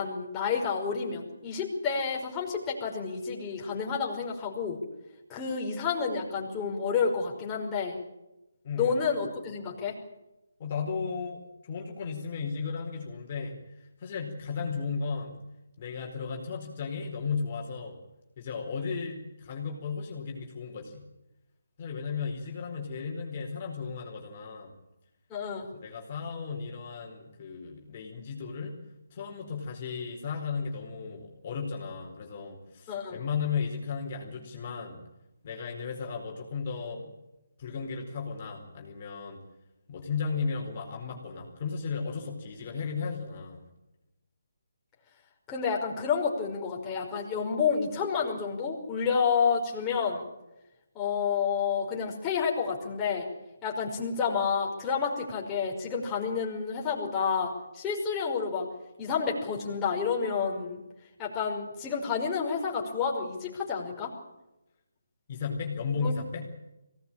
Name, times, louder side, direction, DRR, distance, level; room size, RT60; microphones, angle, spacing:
voice 1, 0.0-4.8 5.3-8.0 8.8-9.9 25.3-25.7 32.9-33.2 45.5-50.2 51.0-53.3 53.6-58.7 59.0-60.8 61.2-64.1 66.0-66.1, left 6 dB, 15° left, -2 dB, 5.3 m, -29 dB
voice 2, 10.6-15.3 15.8-18.0 18.4-21.0 21.8-24.7 25.7-28.8 29.1-35.0 35.4-37.1 37.6-39.4 39.9-43.6 65.3-66.4, left 5 dB, 35° left, 0 dB, 4.6 m, -35 dB
23.5 x 18.5 x 9.0 m, 0.96 s
figure-of-eight pair, 155°, 0 cm